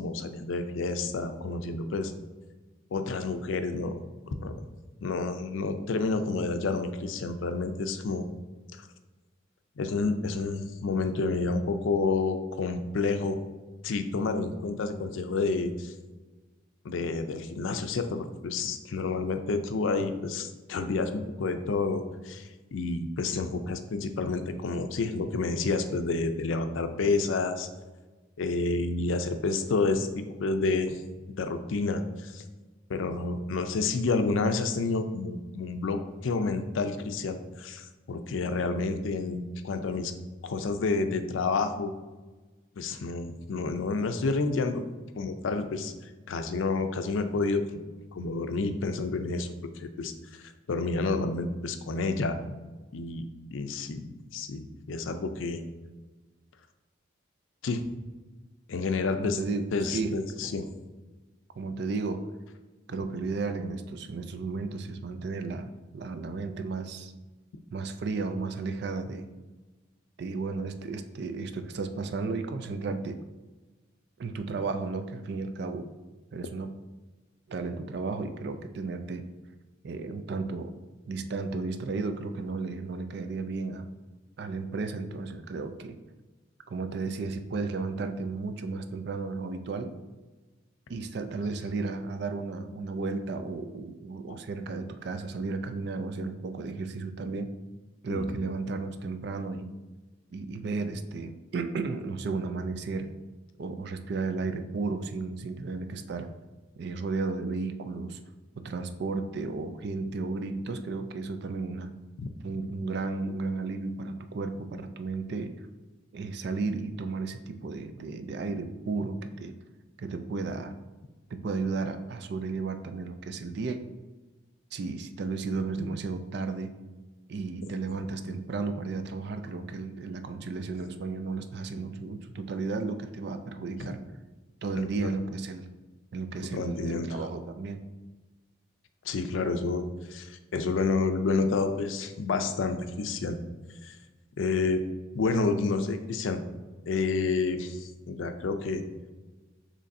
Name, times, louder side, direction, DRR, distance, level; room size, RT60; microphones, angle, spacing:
voice 1, 0.0-2.1 2.9-4.5 5.0-8.2 8.8-8.9 9.8-13.4 13.8-15.9 16.8-27.7 28.4-31.0 31.4-32.4 32.9-40.1 40.4-41.9 42.8-44.8 45.1-45.9 46.3-49.5 49.8-52.4 52.9-55.6 57.6-57.9 58.7-59.4 59.7-60.6 94.3-94.4 98.1-98.3 112.2-112.3 133.8-133.9 134.7-135.1 136.5-137.2 139.1-143.4 143.8-144.0 144.4-144.9 145.1-146.4 146.9-148.8, left 3 dB, 80° left, 8 dB, 0.4 m, -29 dB
voice 2, 59.2-59.6 59.9-60.2 60.4-60.7 61.6-62.3 62.9-67.1 67.7-69.3 70.2-73.2 74.2-75.9 76.3-76.7 77.5-79.3 79.8-80.7 81.1-83.9 84.4-86.0 86.7-89.9 90.9-97.5 98.0-99.7 100.3-103.1 103.6-106.3 106.8-108.2 108.6-111.9 112.4-115.5 116.1-119.5 120.0-120.7 121.3-123.8 124.7-126.7 127.3-134.0 134.6-135.7 136.1-137.8, right 3 dB, 55° right, 8 dB, 0.4 m, -33 dB
6.5 x 3.1 x 2.6 m, 1.2 s
head